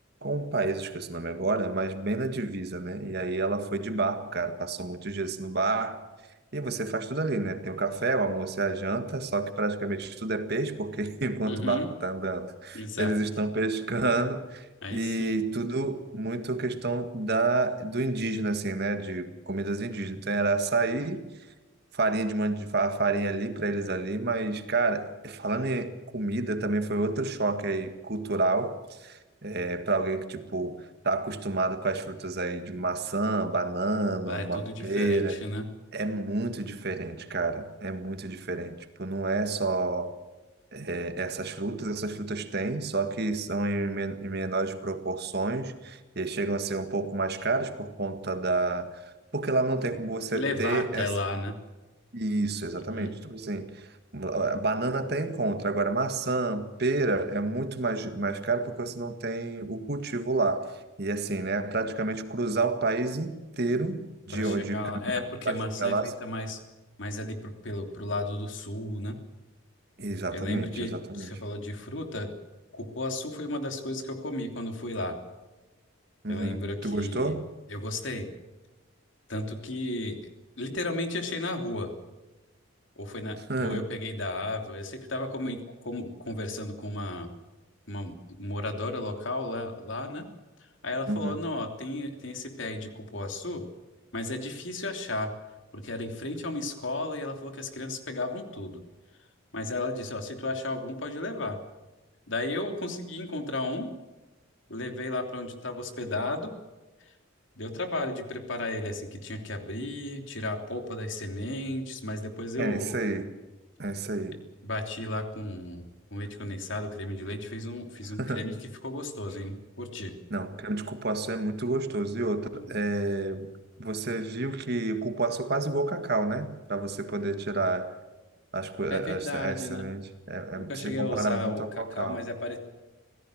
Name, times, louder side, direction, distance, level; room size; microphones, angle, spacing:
voice 1, 0.2-6.1 6.5-21.3 21.9-35.4 35.9-40.2 40.7-49.0 49.3-51.1 52.1-60.7 61.0-64.9 65.2-66.1 70.0-71.3 76.2-77.5 83.5-83.9 91.1-91.4 112.6-113.3 113.8-114.4 118.2-118.5 120.3-123.5 123.8-127.9 128.5-132.2, right 2 dB, 50° right, 1.9 m, -29 dB
voice 2, 11.4-11.9 12.7-13.1 14.8-15.3 34.3-35.7 50.3-51.6 52.9-53.1 64.3-66.6 67.0-69.2 70.3-72.3 72.7-75.2 76.3-77.4 77.7-78.3 79.3-80.3 80.6-81.9 83.0-87.3 87.9-90.3 90.6-93.6 94.1-95.3 95.7-98.8 99.5-101.6 102.3-103.9 104.7-106.5 107.1-107.2 107.5-113.0 114.6-115.8 116.1-118.6 118.8-120.1 122.5-122.7 128.9-129.8 130.5-131.6 131.9-132.6, left 2 dB, 65° left, 3.2 m, -34 dB
26.5 x 17.0 x 6.6 m
head